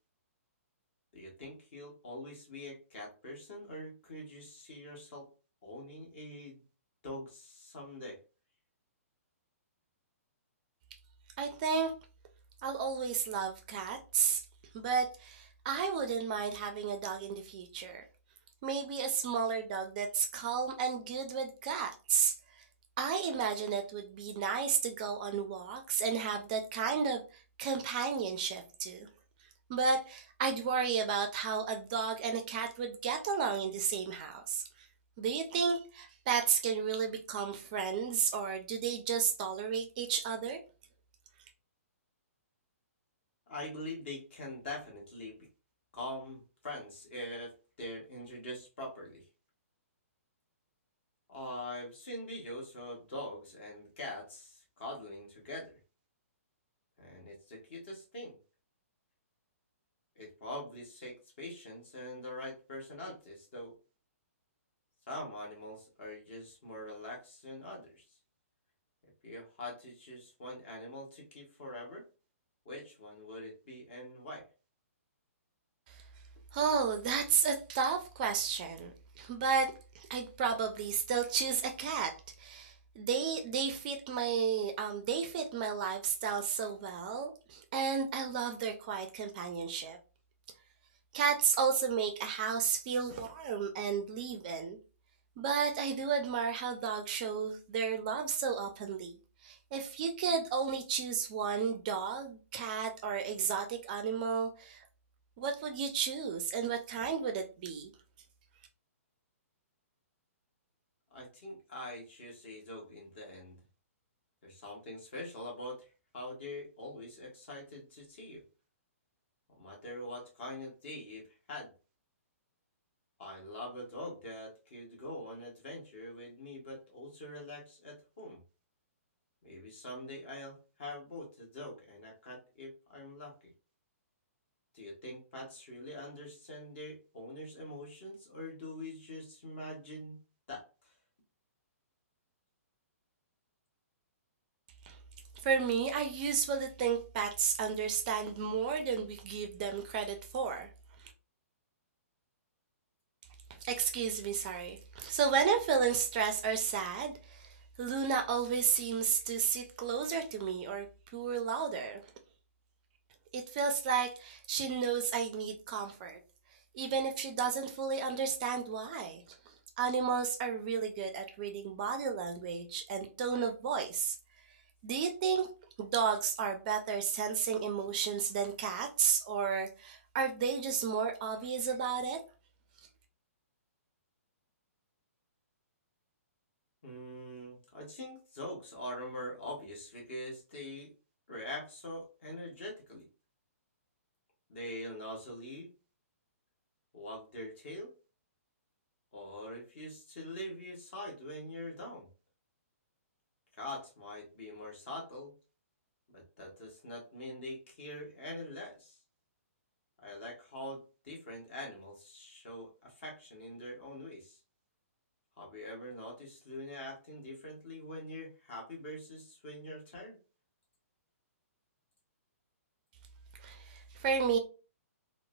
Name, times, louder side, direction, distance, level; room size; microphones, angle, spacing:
voice 1, 1.1-5.3 5.6-6.6 7.0-8.2 43.5-45.5 45.9-49.2 51.3-55.8 57.0-58.4 60.2-63.7 65.1-68.0 69.2-72.0 72.6-74.5 111.1-113.6 114.4-115.9 116.1-118.4 119.6-121.7 123.2-128.4 129.4-133.3 134.7-140.2 140.5-140.6 186.8-190.9 191.3-193.1 194.5-195.7 196.9-197.9 199.1-202.1 203.6-205.3 206.1-209.0 210.0-214.4 215.4-220.2, left 1 dB, 50° left, 1.2 m, -44 dB
voice 2, 11.4-11.9 12.6-14.4 14.7-18.0 18.6-22.3 23.0-29.1 29.7-34.6 35.2-40.6 75.9-76.0 76.5-90.0 91.1-94.8 95.4-99.1 99.4-104.8 105.4-107.9 144.9-145.0 145.4-150.7 151.0-151.1 153.6-160.9 161.1-162.0 163.3-166.2 166.7-174.2 174.8-175.5 175.8-182.2 223.4-224.4, right 6 dB, 35° right, 0.4 m, -32 dB
3.0 x 2.0 x 2.2 m
figure-of-eight pair, 120°, 8 cm